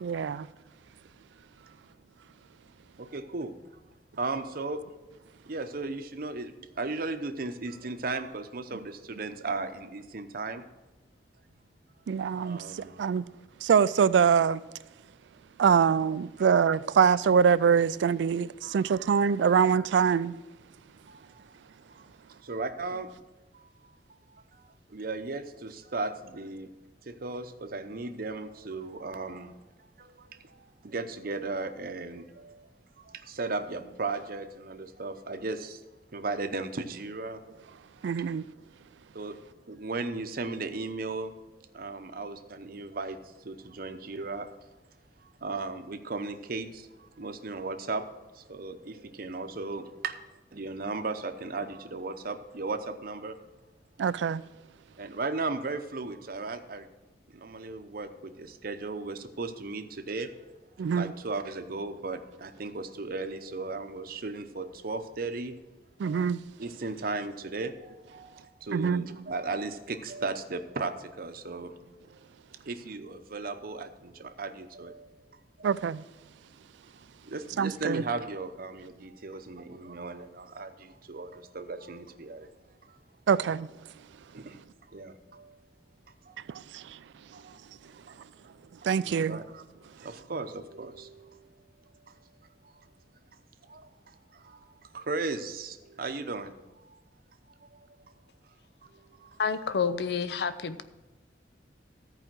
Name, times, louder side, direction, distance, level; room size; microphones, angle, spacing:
voice 1, 0.0-0.5 12.1-13.2 13.6-14.6 15.6-20.3 38.0-38.4 54.0-54.4 60.8-61.1 66.0-66.4 68.7-69.0 75.6-76.0 77.6-78.0 83.3-83.7 86.5-87.0 88.8-89.4, right 7 dB, 80° right, 0.3 m, -24 dB
voice 2, 3.0-4.8 5.5-10.6 12.3-13.1 18.6-18.8 19.5-19.6 21.1-21.2 21.9-22.0 22.4-23.1 23.5-24.0 24.3-26.7 27.1-29.5 30.0-32.7 33.0-35.8 36.1-37.4 38.2-38.4 39.1-39.4 39.7-43.2 43.4-44.5 45.2-48.0 48.3-53.4 55.0-56.9 57.3-60.3 60.9-65.5 66.0-71.7 72.1-72.3 72.7-75.1 77.2-83.0 84.3-84.6 84.9-85.5 86.2-86.4 87.3-87.6 88.1-88.2 88.4-88.5 88.8-89.6 90.0-91.5 92.1-92.2 93.6-97.0 97.7-97.8 98.8-99.4, right 3 dB, 55° right, 0.7 m, -36 dB
voice 3, 99.4-100.8, left 6 dB, 65° left, 0.5 m, -29 dB
14.0 x 4.9 x 6.1 m
head